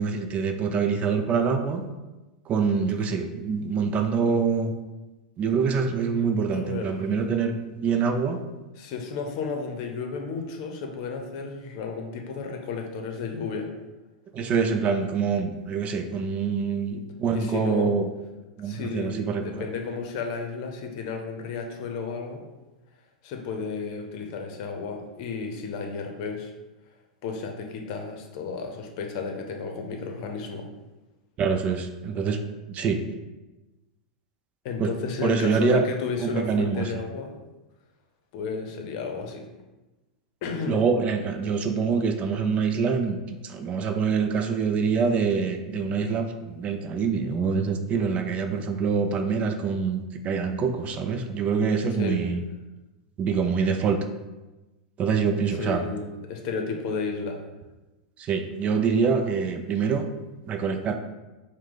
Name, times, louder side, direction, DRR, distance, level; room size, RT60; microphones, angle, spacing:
voice 1, 0.0-1.8 2.5-4.7 5.4-8.4 14.3-18.1 18.6-19.5 31.4-32.4 32.7-33.0 34.8-34.9 35.2-35.9 36.2-37.0 40.7-52.4 53.2-54.0 55.0-55.8 58.2-60.1 60.5-61.0, right 5 dB, 35° right, 7 dB, 0.4 m, -25 dB
voice 2, 6.5-7.1 8.8-13.7 17.3-17.9 18.6-22.5 23.2-26.5 27.2-30.7 34.6-37.5 38.3-39.5 40.4-40.8 51.9-52.2 55.5-57.4, left 5 dB, 55° left, 3 dB, 0.7 m, -33 dB
4.5 x 2.2 x 3.9 m, 1.1 s
hypercardioid pair, 105°, 4 cm